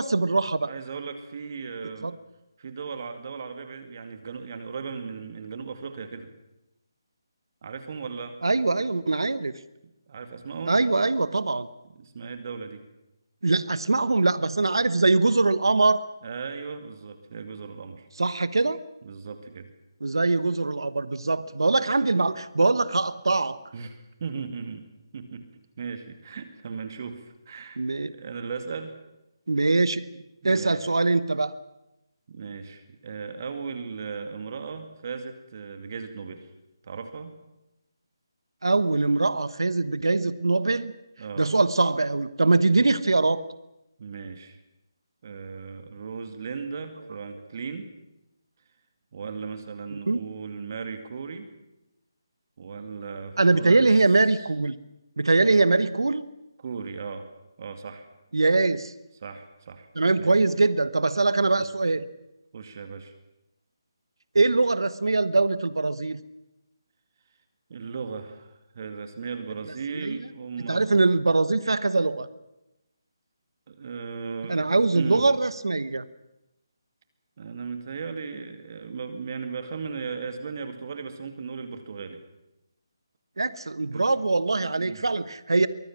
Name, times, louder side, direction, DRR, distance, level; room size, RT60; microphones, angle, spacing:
voice 1, 0.0-0.7 2.0-2.1 8.4-9.5 10.7-11.7 13.4-16.0 18.2-18.8 20.0-23.6 27.8-28.1 29.5-30.0 30.4-31.5 38.6-40.9 41.4-43.4 50.1-50.2 53.4-54.7 55.2-56.2 58.3-58.9 60.0-62.0 64.3-66.2 69.9-70.2 70.7-72.3 74.4-76.0 83.4-85.7, right 3 dB, 75° right, 15 dB, 1.1 m, -22 dB
voice 2, 0.7-2.1 2.6-6.3 7.6-8.4 9.8-10.8 11.8-12.8 16.2-18.1 19.0-19.7 21.3-21.4 23.7-24.8 25.1-25.5 25.8-29.0 30.4-30.8 32.3-36.5 36.8-37.3 41.2-41.5 44.0-44.6 45.2-47.9 49.1-51.5 52.6-53.9 54.3-54.5 56.6-57.3 57.6-58.0 59.2-59.9 60.1-60.3 61.4-61.7 62.5-63.1 67.7-70.9 73.7-75.2 77.4-82.2 83.9-84.0 84.6-85.1, right 5 dB, 45° right, 8 dB, 2.3 m, -37 dB
24.0 x 19.5 x 7.5 m, 0.93 s
figure-of-eight pair, 155°, 2 cm